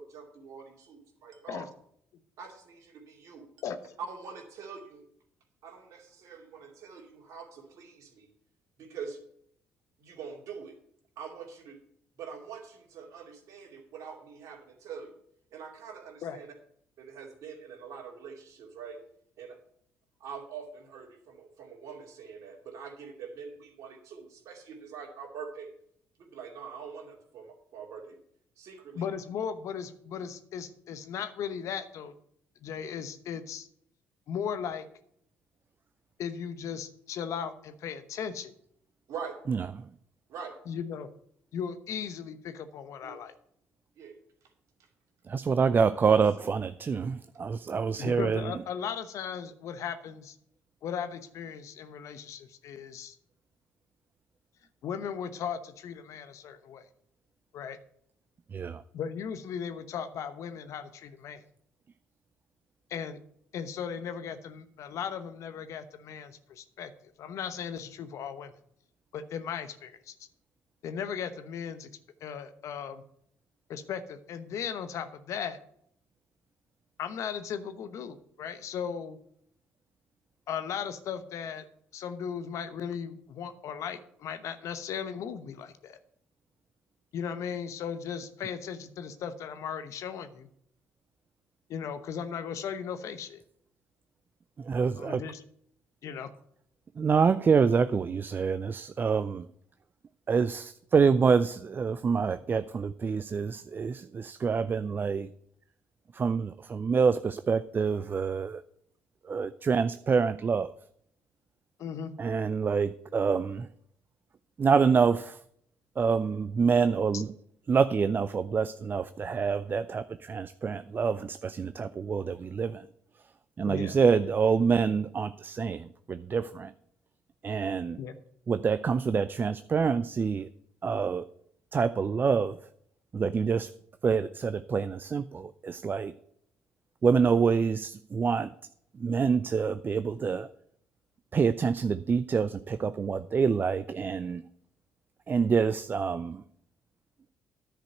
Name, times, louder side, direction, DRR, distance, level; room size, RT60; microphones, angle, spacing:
voice 1, 0.0-1.7 2.4-3.5 4.0-5.0 5.6-8.3 8.8-9.2 10.0-10.7 11.2-11.8 12.2-15.1 15.5-16.5 17.0-19.0 19.4-19.6 20.2-25.7 26.2-28.2 28.6-29.1 39.1-39.4 40.3-40.5 43.0-43.2 44.0-44.2 46.1-46.2, right 6 dB, 65° right, 1 dB, 2.6 m, -44 dB
voice 2, 28.9-32.1 32.6-33.7 34.3-34.9 36.2-38.5 40.7-41.1 41.5-43.3 48.0-50.4 50.8-53.2 54.8-56.9 57.5-57.8 58.9-61.4 62.9-63.2 63.5-66.9 67.2-68.5 69.1-70.1 70.8-71.9 72.2-73.0 73.7-75.6 77.0-79.2 80.5-81.6 81.9-86.0 87.1-90.5 91.7-93.4 95.0-95.4 96.0-96.3 111.8-112.1 117.1-117.2 123.7-123.9 128.0-128.1, left 7 dB, 60° left, 11 dB, 0.9 m, -37 dB
voice 3, 45.3-48.4 58.5-58.8 94.6-95.2 97.0-99.5 100.3-105.3 106.1-108.6 109.2-110.7 112.2-113.7 114.6-115.4 116.0-117.3 117.7-122.9 123.6-126.7 127.4-128.0 128.5-130.5 130.8-131.3 131.7-132.6 133.1-133.7 134.0-136.1 137.0-138.5 139.0-140.5 141.3-144.4 145.3-146.4, right 5 dB, 35° right, 13 dB, 0.4 m, -26 dB
10.0 x 5.2 x 7.9 m, 0.68 s
hypercardioid pair, 55°, 6 cm